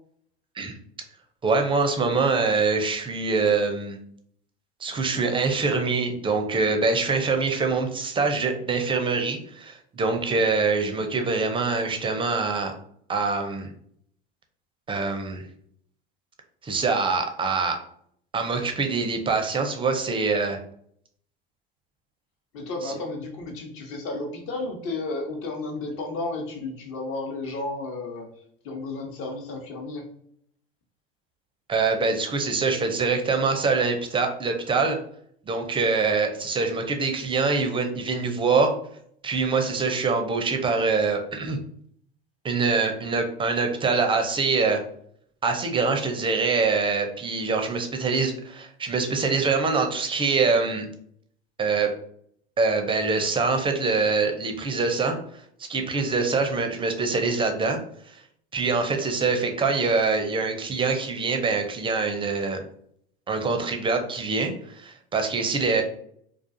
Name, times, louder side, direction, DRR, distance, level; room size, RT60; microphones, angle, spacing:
voice 1, 1.4-4.0 4.8-12.7 13.1-13.7 14.9-15.5 16.6-17.8 18.3-20.6 31.7-35.0 35.5-38.7 39.2-41.6 42.4-44.8 45.4-50.9 51.6-51.9 52.6-55.2 55.6-57.8 58.5-62.6 63.3-65.8, right 4 dB, 15° right, 5 dB, 0.4 m, -24 dB
voice 2, 22.5-28.3 28.6-30.1, left 2 dB, 50° left, 2 dB, 0.9 m, -32 dB
2.4 x 2.3 x 2.6 m, 0.65 s
hypercardioid pair, 80°, 29 cm